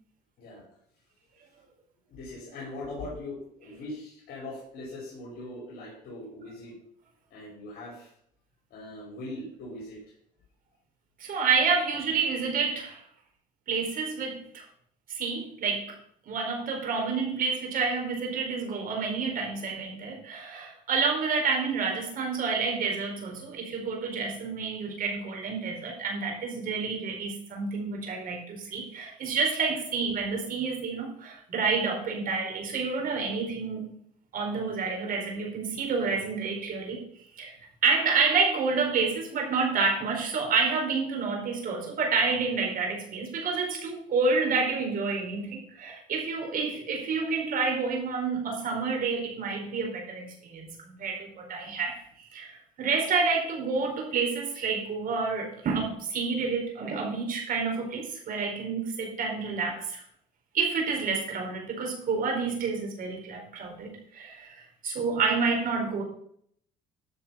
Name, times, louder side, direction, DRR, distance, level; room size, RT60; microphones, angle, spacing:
voice 1, 2.1-6.7 7.3-8.1 8.7-10.0, left 2 dB, 65° left, -4 dB, 4.7 m, -40 dB
voice 2, 11.2-13.0 13.7-14.6 15.1-15.9 16.3-33.9 34.3-37.0 37.4-37.5 37.8-60.0 60.5-66.0, right 4 dB, 55° right, 0 dB, 4.5 m, -29 dB
13.0 x 6.1 x 5.6 m, 0.67 s
cardioid pair, 110°, 17 cm